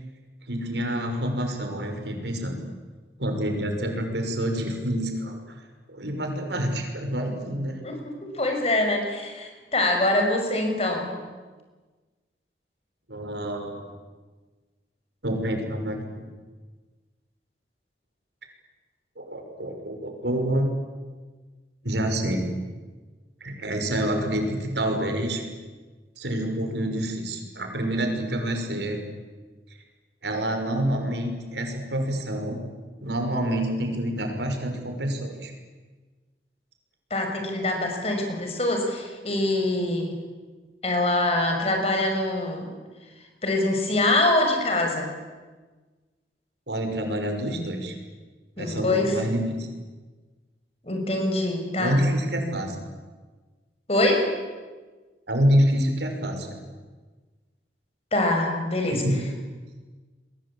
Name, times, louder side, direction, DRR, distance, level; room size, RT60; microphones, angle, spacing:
voice 1, 0.5-2.6 3.2-5.4 5.9-7.8 13.1-13.9 15.2-16.3 19.2-20.7 21.8-22.5 23.4-25.4 26.2-29.0 30.2-32.6 33.0-35.5 46.7-47.9 48.6-49.7 51.8-52.8 55.3-56.6 58.9-59.2, right 1 dB, 80° right, 4 dB, 5.9 m, -27 dB
voice 2, 7.8-11.1 37.1-40.2 40.8-42.7 43.4-45.1 48.6-49.1 50.8-52.0 53.9-54.3 58.1-59.0, left 2 dB, 35° left, 3 dB, 5.9 m, -24 dB
30.0 x 22.5 x 8.8 m, 1.4 s
head